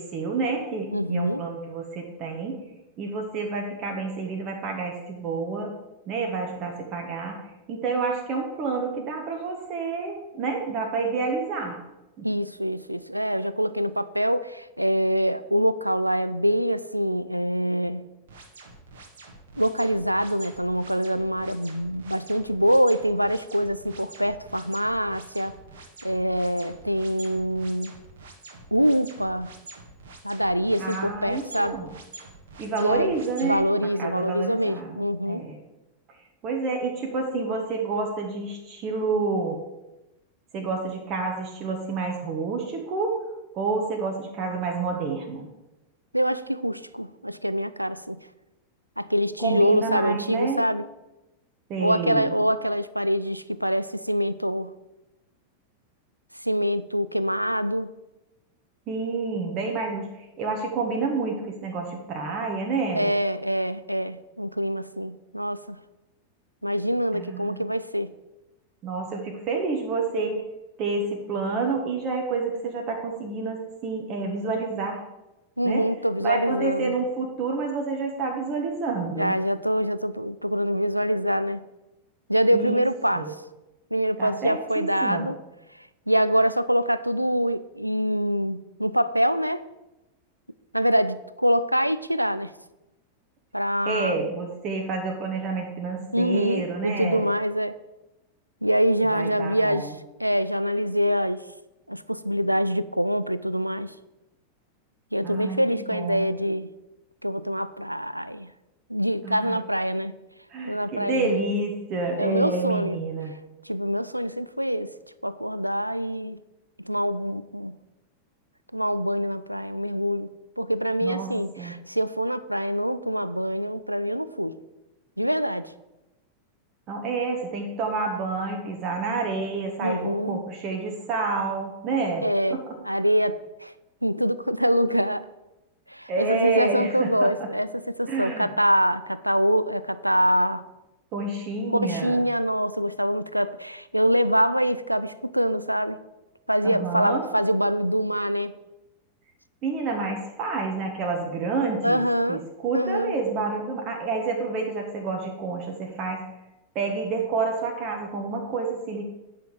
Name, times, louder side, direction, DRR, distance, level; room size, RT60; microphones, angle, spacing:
voice 1, 0.0-2.6 3.0-5.7 6.1-11.8 12.2-12.3 30.8-31.9 32.6-35.0 35.3-35.6 36.1-36.2 36.4-39.6 40.5-43.2 43.5-45.5 49.4-50.6 51.7-52.3 58.9-63.1 67.1-67.6 68.8-70.4 70.8-75.0 75.6-75.8 76.2-79.4 82.5-82.8 83.1-83.3 84.2-85.3 93.8-97.3 99.1-99.9 105.2-106.3 109.2-109.6 110.5-113.3 121.0-121.7 126.9-132.2 132.5-132.7 136.1-137.5 138.1-138.5 141.1-142.2 146.6-147.3 149.6-152.0 152.3-156.3 156.7-159.0, right 4 dB, 35° right, 1 dB, 1.4 m, -29 dB
voice 2, 0.9-1.4 12.2-18.1 19.6-25.6 26.0-28.0 28.7-29.5 30.2-31.8 32.8-35.5 46.1-48.2 49.0-50.8 51.8-54.7 56.3-57.9 62.9-65.8 66.6-68.1 75.6-76.9 79.2-81.7 82.3-83.3 83.9-85.4 86.1-89.6 90.7-92.5 93.5-94.2 96.1-97.8 98.6-99.9 100.2-101.4 101.9-103.9 105.1-106.7 107.2-108.5 108.9-110.2 110.7-111.5 112.1-113.0 113.7-114.9 115.2-116.4 116.8-117.8 118.7-120.3 120.6-124.6 125.2-125.7 129.8-130.4 132.2-133.7 134.0-135.3 135.9-140.6 141.7-146.0 146.5-148.5 151.8-152.5 152.7-153.1, equal, 90° right, 15 dB, 0.4 m, -25 dB
sound 1, 18.3-33.6, right 3 dB, 60° right, 1.6 m, -46 dB
9.7 x 5.8 x 5.0 m, 0.99 s
figure-of-eight pair, 90°, 0 cm